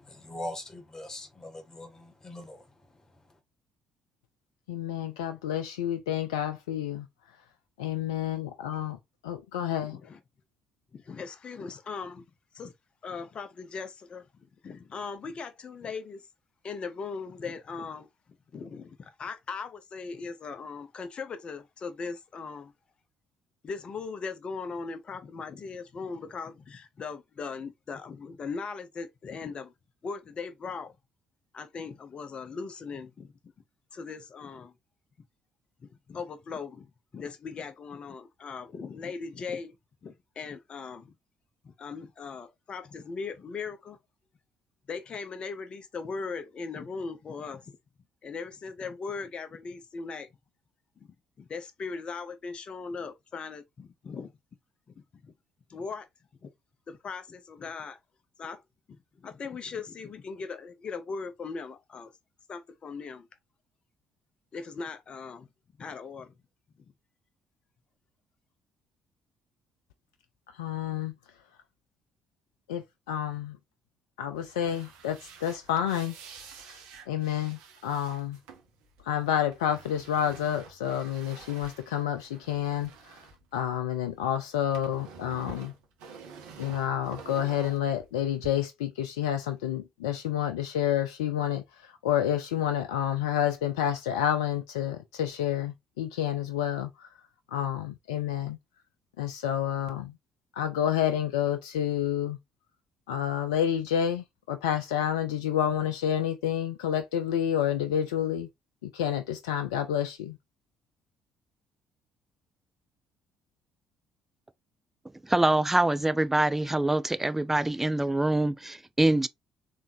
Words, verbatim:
And you all stay blessed. And I love you all in the Lord. Amen. God bless you. We thank God for you. Amen. Uh, oh, go ahead. Excuse me, um, uh, Prophet Jessica. Um, we got two ladies in the room that um, I, I would say is a um, contributor to this um, this move that's going on in Prophet Martez's room, because the the the, the knowledge that and the work that they brought, I think, was a loosening to this um, overflow that we got going on. Uh, Lady J and um, um, uh, Prophetess Mir- Miracle, they came and they released the word in the room for us. And ever since that word got released, it seemed like that spirit has always been showing up, trying to thwart the process of God. So I, I think we should see if we can get a get a word from them, uh, something from them, if it's not um, out of order. Um, if um, I would say that's that's fine. Amen. Um, I invited Prophetess Rods up, so I mean, if she wants to come up, she can. Um, and then also, um, you know, I'll go ahead and let Lady J speak if she has something that she wanted to share, if she wanted, or if she wanted um her husband, Pastor Allen, to to share, he can as well. Um, amen. And so uh, I'll go ahead and go to uh, Lady J or Pastor Allen. Did you all want to share anything collectively or individually? You can at this time. God bless you. Hello, how is everybody? Hello to everybody in the room. In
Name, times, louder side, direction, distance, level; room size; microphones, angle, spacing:
voice 1, 0.0-3.4, left 1 dB, 25° left, 1.3 m, -42 dB
voice 2, 4.7-7.1 7.8-9.0 9.2-10.0 70.5-71.1 72.7-73.6 74.2-76.2 77.1-78.4 79.0-83.2 83.5-85.7 86.6-97.1 97.5-98.6 99.2-100.1 100.5-102.4 103.1-108.5 108.8-110.4, left 10 dB, 80° left, 0.3 m, -29 dB
voice 3, 10.9-12.2 12.5-12.7 13.0-14.3 14.6-16.3 16.6-18.1 18.5-22.7 23.6-29.7 30.0-30.9 31.5-33.5 33.9-34.7 35.8-39.8 40.0-41.2 41.6-44.0 44.9-47.8 48.2-50.3 51.0-54.3 54.9-55.3 55.7-56.1 56.4-56.5 56.9-58.0 58.4-58.6 58.9-62.1 62.5-63.3 64.5-65.5 65.8-66.4, left 5 dB, 45° left, 0.8 m, -39 dB
sound 1, 74.4-84.2 84.4-88.5, right 5 dB, 70° right, 0.9 m, -49 dB
voice 4, 115.2-119.3, right 2 dB, 10° right, 0.4 m, -25 dB
3.6 x 3.4 x 2.7 m
figure-of-eight pair, 50°, 3 cm